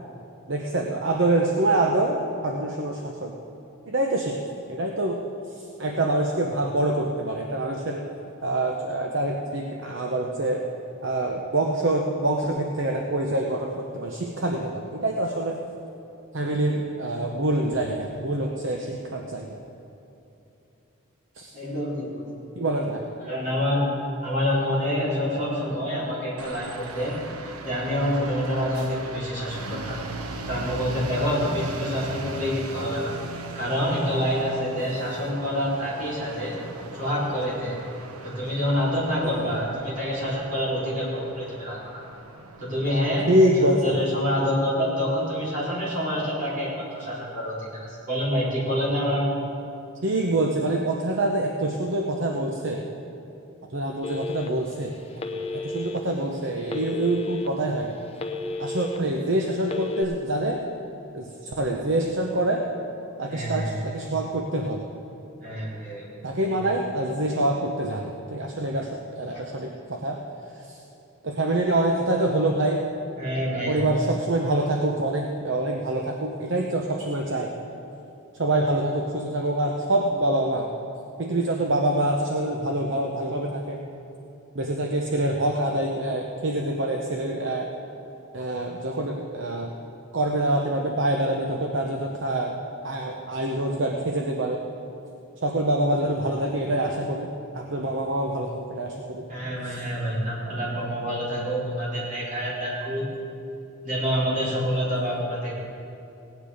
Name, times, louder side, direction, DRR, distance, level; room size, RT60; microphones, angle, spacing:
voice 1, 0.5-3.3 3.9-4.4 4.7-5.2 5.5-8.1 8.4-10.6 11.0-15.6 16.3-19.5 21.4-21.5 22.6-23.0 39.3-39.5 43.3-44.0 50.0-52.8 53.7-54.9 55.5-58.0 58.6-60.6 61.1-62.6 63.2-64.8 66.2-70.2 70.6-70.8 71.2-72.9 73.7-77.5 78.4-80.7 81.2-83.8 84.5-87.7 88.3-89.7 90.1-92.5 92.8-94.6 95.4-97.3 97.5-99.2 99.6-99.8, right 1 dB, 55° right, 1 dB, 0.8 m, -25 dB
voice 2, 21.5-22.3 23.2-23.8 24.2-27.2 27.6-30.0 30.5-33.1 33.5-36.5 36.9-37.8 38.2-42.0 42.6-43.3 43.8-49.3 63.3-63.8 65.4-66.1 66.5-66.7 69.3-69.4 73.2-73.8 99.3-103.1 103.8-105.5, equal, 35° right, -7 dB, 3.8 m, -27 dB
sound 1, 26.4-43.3, right 2 dB, 85° right, 0.9 m, -39 dB
Telephone, 54.0-54.7 55.2-56.0 56.7-57.5 57.9-59.0 59.6-60.0, left 2 dB, 25° left, 0.6 m, -32 dB
17.0 x 9.4 x 4.9 m, 2.8 s
head